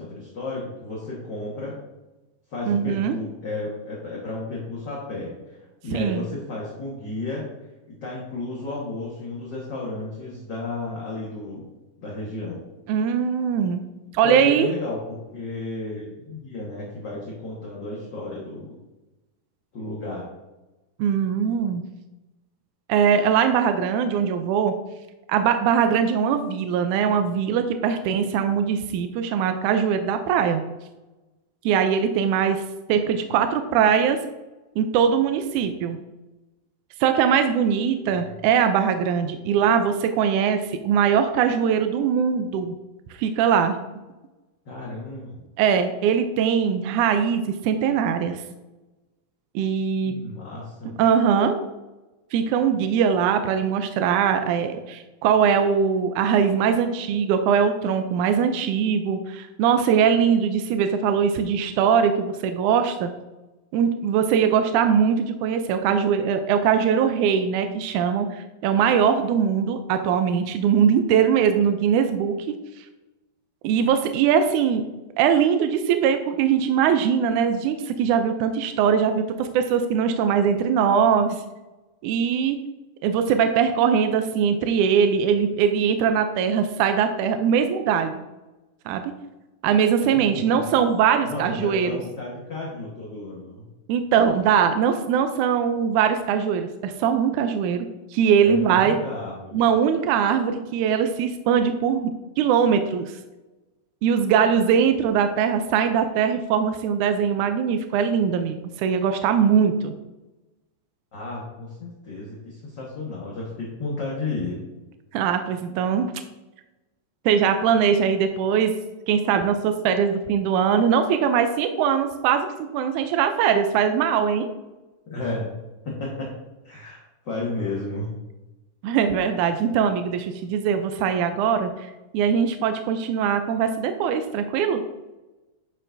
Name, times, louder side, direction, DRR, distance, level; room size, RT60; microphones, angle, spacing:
voice 1, 0.0-1.8 2.5-7.5 7.9-11.7 12.0-12.6 14.2-18.8 19.7-20.3 44.6-45.4 50.0-51.0 90.1-90.6 91.2-93.6 98.4-99.6 111.1-114.6 125.1-125.5 125.8-126.3 126.6-128.1, left 2 dB, 50° left, -5 dB, 1.4 m, -33 dB
voice 2, 2.7-3.1 5.9-6.2 12.9-13.8 14.1-14.7 21.0-21.8 22.9-24.7 25.3-30.6 31.6-32.6 32.9-34.2 34.8-36.0 37.0-42.7 43.2-43.8 45.6-48.4 49.5-50.1 51.0-51.5 52.3-63.1 63.7-72.3 73.6-74.8 75.2-81.4 82.0-82.6 83.0-88.2 88.9-89.1 89.6-91.9 93.9-97.9 98.1-99.0 99.5-102.1 102.4-103.1 104.0-109.9 115.1-116.1 117.2-118.7 119.1-124.5 128.8-131.9 132.1-134.8, right 7 dB, 80° right, 7 dB, 1.8 m, -21 dB
11.0 x 6.8 x 2.6 m, 1.1 s
omnidirectional pair, 4.0 m